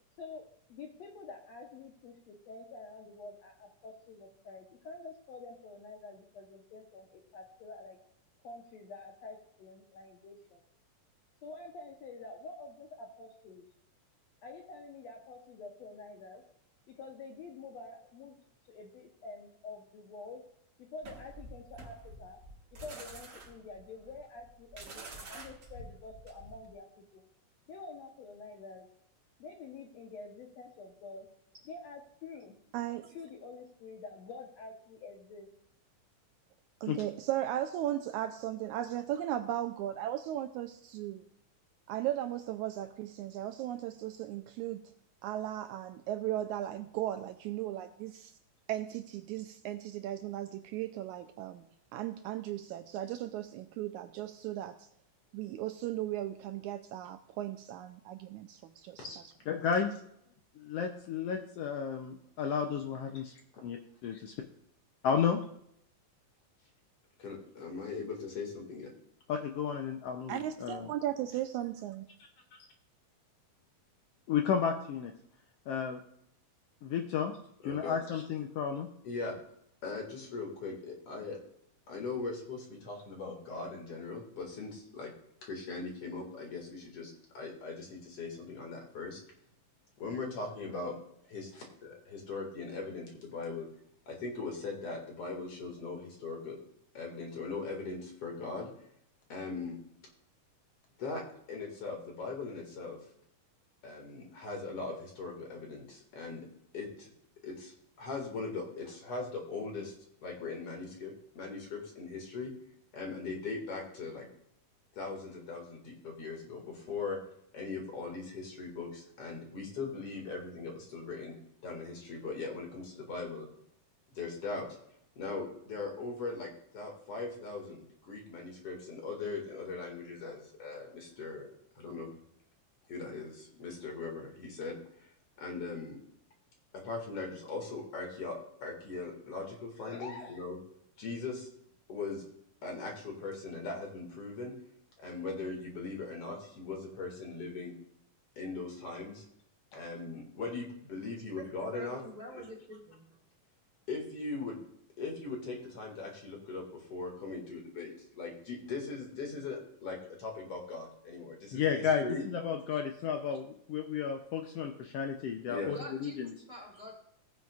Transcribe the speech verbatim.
So the people that actually push the things around the world are apostles of Christ. You can't just call them colonizers because they came from a particular like country that are tied to colonization. So what I'm trying to say is that what of those apostles? Are you telling me the apostles are colonizers? Because they did move, move to a bit um, of the world before they actually came to Africa, before they went to India, they were actually existing and they spread the gospel among their people. They were not colonizers. They believed in the existence of God. They are true I... through the Holy Spirit that God actually exists. Okay, sorry, I also want to add something. As we are talking about God, I also want us to, I know that most of us are Christians, I also want us to also include Allah and every other like God, like you know, like this entity, this entity that is known as the creator, like um and Andrew said. So I just want us to include that just so that we also know where we can get our points and arguments from. Just that. Guys, let's let's um, allow those who haven't spoken yet to, to speak. Arno? Can am I able to say something yet? Okay, go on and then Arno. I just uh, wanted to say something. We'll come back to you next. Uh, Victor, do you want to add something before Arno? Yeah, uh, just real quick. I I know we're supposed to be talking about God in general, but since like Christianity came up, I guess we should just I, I just need to say something on that first. When we're talking about his uh, historically and evidence with the Bible, I think it was said that the Bible shows no historical evidence or no evidence for God. Um, that in itself, the Bible in itself, um, has a lot of historical evidence, and it it's has one of the it has the oldest like written manuscript manuscripts in history, um, and they date back to like thousands and thousands of years ago, before any of all these history books, and we still believe everything that was still written down in history, but yet when it comes to the Bible, there's doubt. Now, there are over like five thousand Greek manuscripts and others in other languages, as uh, Mister I don't know who that is, Mister whoever he said, and um, apart from that, there's also archeo archaeological findings. You know, Jesus was an actual person, and that has been proven. And whether you believe it or not, he was a person living in those times. Um, whether you believe he was God or not, where was it written? If you would, if you would take the time to actually look it up before coming to a debate, like this is this is a like a topic about God anymore. This is yeah, guys, this is about God. It's not about we, we are focusing on Christianity. There are yeah. other religions.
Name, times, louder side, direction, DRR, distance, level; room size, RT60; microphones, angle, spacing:
voice 1, 0.7-8.0 8.4-10.6 11.4-13.7 14.4-16.4 16.9-18.4 18.7-20.4 20.8-22.4 22.7-27.2 27.7-28.9 29.4-31.3 31.7-32.6 33.1-35.5 139.8-140.4, left 3 dB, 65° left, 2 dB, 2.0 m, -48 dB
sound 1, 21.0-26.7, right 2 dB, 50° right, 1.0 m, -48 dB
voice 2, 32.7-33.1 36.8-41.2 41.9-44.8 45.2-48.3 48.7-51.6 51.9-54.9 55.3-59.1 70.3-72.1, right 12 dB, 80° right, 8 dB, 1.8 m, -36 dB
voice 3, 59.5-59.9 60.6-63.3 63.6-63.8 64.0-64.3 65.0-65.4 69.3-70.9 74.3-75.1 75.7-76.0 76.8-77.3 77.6-78.9 161.5-166.3, left 7 dB, 90° left, 4 dB, 1.3 m, -32 dB
voice 4, 67.2-68.9 72.5-72.6 77.6-78.2 79.0-79.3 79.8-81.4 81.9-85.1 85.4-89.2 90.0-91.0 91.3-93.7 94.1-96.6 96.9-98.7 99.3-99.8 101.0-101.2 101.5-103.0 103.8-106.5 106.7-107.1 107.4-107.7 108.0-109.9 110.2-112.5 112.9-114.3 114.9-117.2 117.5-121.4 121.6-123.5 124.1-124.7 125.2-131.5 131.8-132.2 132.9-135.1 135.4-136.0 136.8-138.4 138.6-140.6 141.0-141.5 141.9-142.2 142.6-144.5 145.0-147.7 148.4-149.2 149.7-152.0 152.3-152.4 153.9-154.6 155.0-162.3 165.5-165.8, left 4 dB, 50° left, 1 dB, 2.8 m, -40 dB
voice 5, 151.7-153.1 165.7-166.9, right 1 dB, 25° right, -2 dB, 2.7 m, -46 dB
17.5 x 9.3 x 2.4 m, 0.72 s
omnidirectional pair, 3.7 m